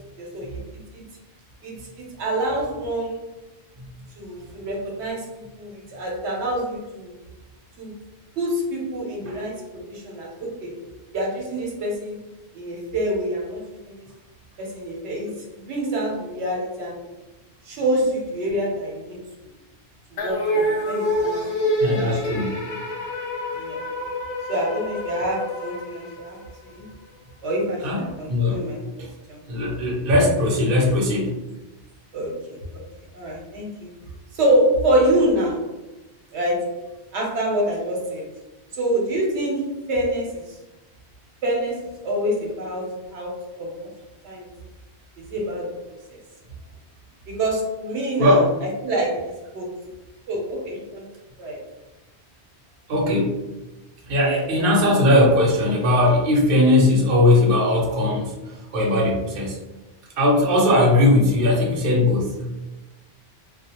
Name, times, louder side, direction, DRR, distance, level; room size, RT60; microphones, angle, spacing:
voice 1, 0.2-0.6 0.9-1.0 1.6-3.2 4.2-5.2 5.5-7.1 7.8-7.9 8.4-10.7 11.1-12.2 12.5-13.6 13.9-14.1 14.6-15.3 15.7-17.1 17.6-19.2 20.1-21.3 21.6-21.7 22.1-22.2 23.5-23.8 24.5-26.4 26.6-26.8 27.4-28.8 29.3-29.4 32.1-32.4 32.7-32.8 33.1-33.9 34.3-35.6 36.3-36.7 37.1-38.3 38.8-40.4 41.4-43.9 44.2-44.5 45.2-45.7 47.3-48.4 48.8-49.7 50.3-51.0 51.4-51.6, right 1 dB, 85° right, -1 dB, 0.9 m, -26 dB
sound 1, 20.2-26.7, equal, 70° left, 0.8 m, -27 dB
voice 2, 21.8-22.6 27.8-28.6 29.0-29.1 29.5-31.4 48.2-48.5 52.9-53.4 54.1-59.6 60.2-62.5, left 1 dB, 60° right, -2 dB, 0.8 m, -19 dB
2.3 x 2.0 x 2.8 m, 1.0 s
omnidirectional pair, 1.1 m